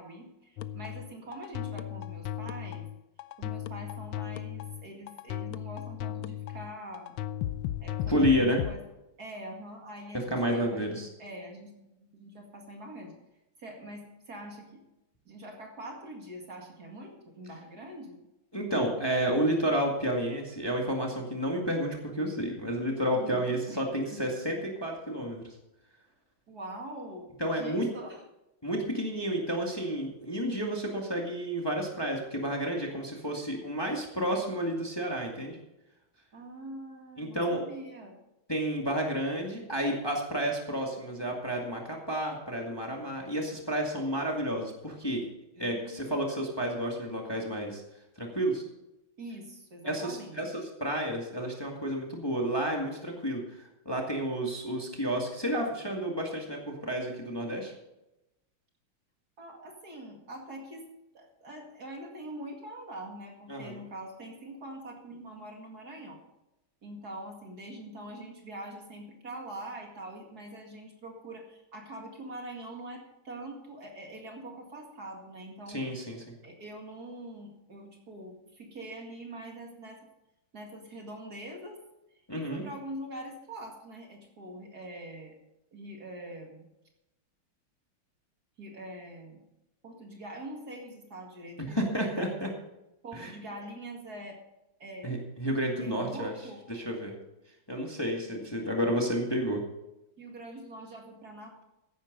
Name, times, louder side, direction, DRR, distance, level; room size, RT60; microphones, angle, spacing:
voice 1, 0.0-2.9 3.4-7.2 7.8-8.8 9.2-13.1 13.6-14.8 15.3-18.2 23.2-24.2 26.5-28.2 36.3-38.2 45.6-46.0 49.2-50.6 59.4-60.9 61.1-66.2 66.8-75.8 76.4-80.1 80.5-81.8 82.3-85.4 85.7-86.6 88.6-89.4 89.8-92.4 93.0-94.4 94.8-95.1 95.8-96.6 100.2-101.6, right 1 dB, 45° right, 1 dB, 2.5 m, -44 dB
sound 1, 0.6-8.8, left 11 dB, 85° left, 1.5 m, -36 dB
voice 2, 8.1-8.6 10.3-11.1 18.5-25.4 27.4-27.9 28.6-35.6 37.2-37.6 38.5-45.3 45.6-47.8 48.2-48.6 49.8-57.7 63.5-63.8 75.7-76.2 82.3-82.7 91.7-92.5 93.2-93.3 95.0-96.3 96.7-97.1 97.7-99.6, equal, 10° left, 0 dB, 2.0 m, -31 dB
15.5 x 11.0 x 4.0 m, 0.92 s
omnidirectional pair, 2.3 m